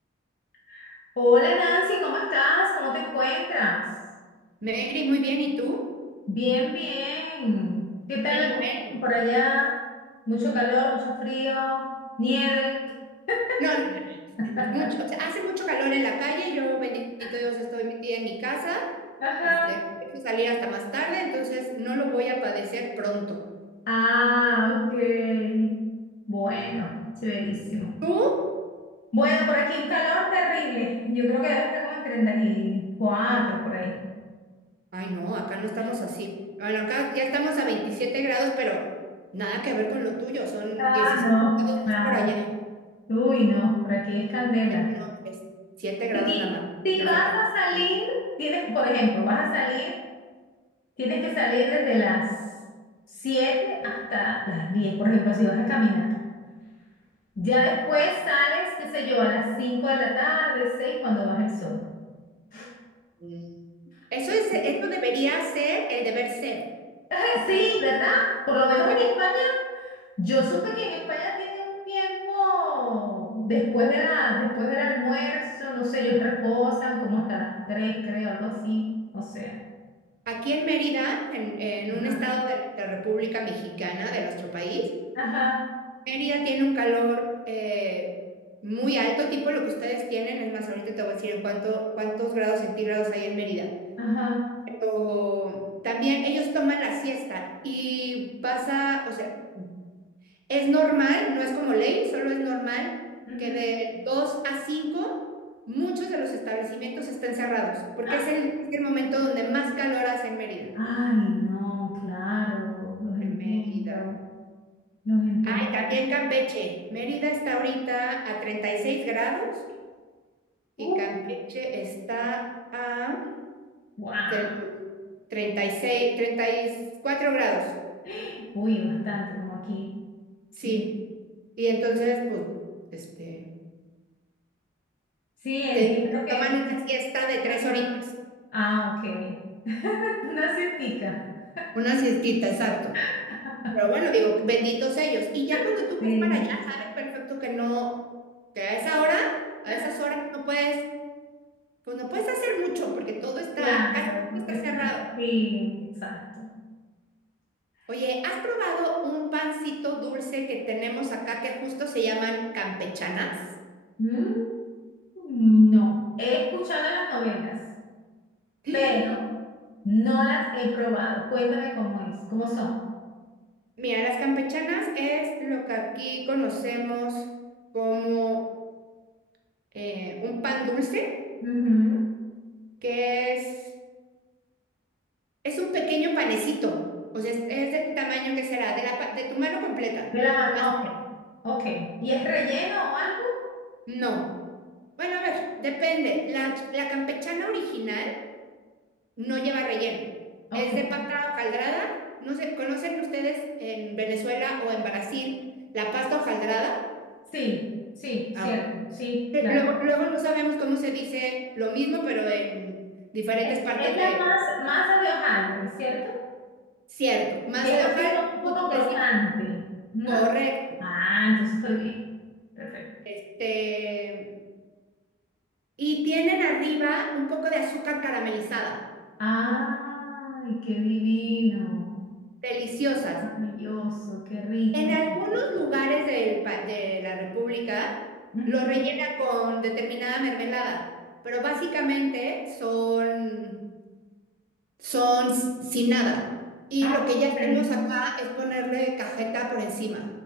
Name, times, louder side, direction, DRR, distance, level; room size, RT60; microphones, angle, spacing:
voice 1, 0.7-3.8 6.3-9.8 10.3-11.8 12.2-12.8 13.3-13.6 14.4-14.9 17.2-17.3 19.2-19.7 23.9-25.7 26.3-26.9 27.2-27.9 29.1-33.9 40.8-41.6 41.9-42.3 43.1-44.9 46.1-46.4 46.8-50.0 51.0-52.3 53.2-56.1 57.4-61.8 62.5-62.7 67.1-78.9 79.1-79.6 81.9-82.2 85.2-85.6 94.0-94.5 103.3-103.6 108.0-108.2 110.7-114.2 115.1-115.8 120.8-121.0 124.0-124.5 128.1-129.9 130.7-130.9 135.4-136.5 137.4-137.9 138.5-139.3 139.7-141.2 141.6-141.7 142.9-143.8 145.5-146.4 149.7-149.9 153.6-154.9 155.2-156.5 164.0-164.7 165.2-167.6 168.7-169.2 169.8-172.8 181.4-182.0 190.1-191.0 191.4-193.4 200.5-200.8 207.3-207.6 208.0-208.6 209.0-209.6 213.4-216.2 217.6-219.6 219.9-220.3 220.8-222.0 222.6-222.8 229.2-232.1 233.4-235.0 238.3-238.7 246.8-247.0 247.4-247.6, left 1 dB, 45° left, -4 dB, 0.3 m, -25 dB
voice 2, 4.6-5.8 8.3-9.0 13.6-13.8 14.1-14.2 14.4-18.9 19.4-19.8 20.1-23.4 28.0-28.4 34.9-36.3 36.6-38.8 39.3-41.1 41.7-41.8 42.0-42.3 44.9-45.4 45.8-46.6 47.0-47.2 47.7-47.8 63.2-63.5 64.1-66.6 68.9-69.0 80.3-84.9 86.1-88.1 88.6-93.7 94.8-99.7 100.5-102.9 103.4-105.2 105.7-110.7 113.2-114.0 115.5-119.5 120.8-121.2 121.5-122.5 122.7-123.2 124.3-124.7 125.3-126.7 127.0-127.7 130.6-130.9 131.6-132.5 132.9-133.5 135.7-135.9 136.3-137.9 141.7-142.9 143.7-147.9 148.6-149.3 149.6-150.8 151.9-154.0 154.3-155.0 157.9-163.4 168.6-169.2 173.8-177.2 177.7-178.4 179.7-181.1 182.8-183.5 185.4-186.8 187.1-190.1 190.5-190.6 193.9-194.3 195.0-198.2 199.2-200.1 200.5-201.9 202.2-205.3 205.7-206.8 208.3-208.5 209.3-212.8 213.1-214.2 217.0-218.2 218.4-218.8 220.1-220.5 223.1-224.3 225.8-228.8 232.4-233.2 234.7-237.9 238.5-240.9 241.2-243.5 244.8-246.2 246.7-250.1, right 2 dB, 45° right, 2 dB, 0.4 m, -27 dB
3.4 x 2.0 x 4.1 m, 1.4 s
head